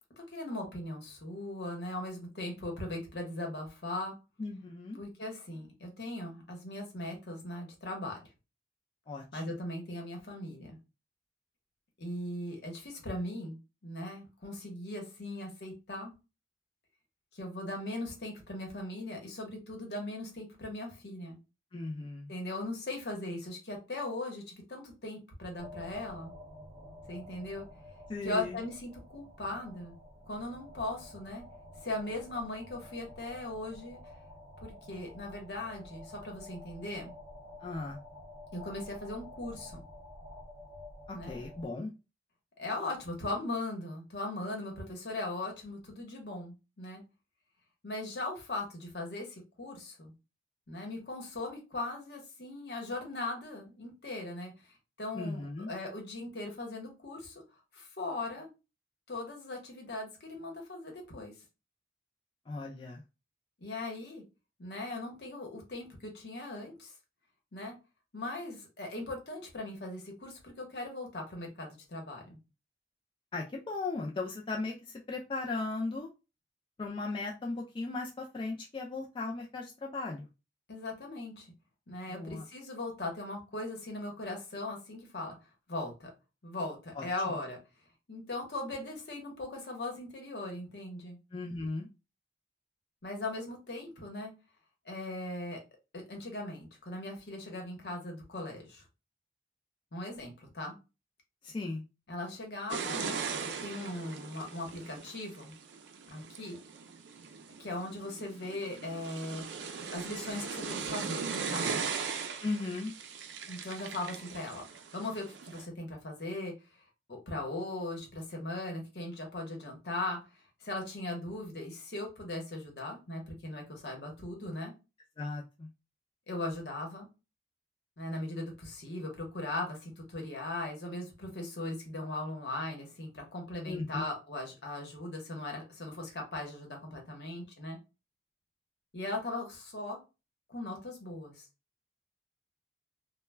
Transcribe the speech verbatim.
Tô querendo uma opinião sua, né, ao mesmo tempo eu aproveito para desabafar, Uhum. porque assim, eu tenho as minhas metas, né, de trabalho, mas eu Ótimo. também tenho a minha família. E é difícil para mim, né, conseguir assim aceitar que eu vou dar menos tempo para minha família e sobretudo dar menos tempo para minha filha, Uhum. entendeu? Eu não sei fazer isso, acho que até hoje eu tive tanto tempo para dar para ela, você entendeu? Que eu até Sei. me sinto culpada quando eu não posso, né, ser a mesma mãe que eu fui até hoje. Porque, na verdade, só para você entender, Hã. eu comecei a fazer um curso, né. Ok, bom. É ótimo, eu tô amando, tô amando, meu professor é ótimo, tudo de bom, né. Mas já o fato de fazer esse curso, né, me consome quase, assim, a jornada inteira, né. Então, Uhum. eh, o dia inteiro fazendo o curso, fora todas as atividades que ele manda fazer depois. Olha. E aí, né, eu não tenho o tempo que eu tinha antes, né, mas é é importante para mim fazer esse curso, porque eu quero voltar para o mercado de trabalho. Ai, que bom. Então você tá meio que se preparando para uma meta um pouquinho mais para frente, que é voltar ao mercado de trabalho. Exatamente, né, eu Boa. preciso voltar, tem uma coisa, assim, no meu coração, assim, que fala: "Volta, volta, é a Ótimo. hora". Então tô obedecendo um pouco essa voz interior, entende? Uhum. Mas ao mesmo tempo, né, eh, a antigamente, quando a minha filha chegava em casa do colégio, um exemplo, tá? Sim. Ela chegava, tem um uma um aplicativo aqui, que é onde você vê, eh, as lições que você tem que fazer, sabe. Uhum. Então eu já falava assim pra ela: "Vamos ver o que que você tem pra fazer, ou pra hoje, pra semana, o que que a gente já pode adiantar", se ela tinha dúvida e se eu pudesse ajudar, né, porque não é que eu saiba tudo, né, Exato. eu ajudava, né, na medida do possível, procurava, assim, tutoriais ou mesmo professores que dão aula online, assim, para Uhum. complementar o aju a ajuda se eu não era se eu não fosse capaz de ajudar completamente, né. E ela estava só com notas boas.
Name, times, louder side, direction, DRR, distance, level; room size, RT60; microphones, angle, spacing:
voice 1, 0.2-4.1 4.9-8.2 9.3-10.8 12.0-16.1 17.3-21.4 22.3-26.3 27.1-27.6 28.2-29.9 30.3-31.4 31.8-34.0 34.6-37.1 38.5-39.8 41.1-41.4 42.6-47.0 47.8-50.1 50.7-54.5 55.0-57.4 57.7-58.5 59.1-61.3 63.6-64.2 64.6-66.9 67.5-67.8 68.1-72.4 80.7-81.5 81.9-85.4 85.7-86.1 86.4-87.6 88.1-91.2 93.0-94.3 94.9-95.6 95.9-98.8 99.9-100.8 102.1-103.3 103.5-105.6 106.1-106.6 107.6-109.4 109.9-111.9 113.5-114.6 114.9-116.5 117.1-120.2 120.6-124.7 126.3-127.1 128.0-137.8 138.9-140.0 140.5-141.4, left 2 dB, 65° left, 2 dB, 0.9 m, -39 dB
voice 2, 4.4-5.0 9.1-9.4 21.7-22.3 28.1-28.6 37.6-38.0 41.1-41.9 55.1-55.7 62.5-63.0 73.3-74.7 75.1-76.1 76.8-80.3 82.1-82.5 87.0-87.1 91.3-91.9 101.4-101.8 112.4-112.9 125.2-125.7 133.7-134.0, left 3 dB, 30° left, -1 dB, 0.3 m, -37 dB
sound 1, 25.6-41.7, left 1 dB, 35° right, 0.6 m, -50 dB
sound 2, 102.7-115.6, right 5 dB, 85° right, 0.4 m, -39 dB
2.2 x 2.1 x 3.2 m, 0.28 s
head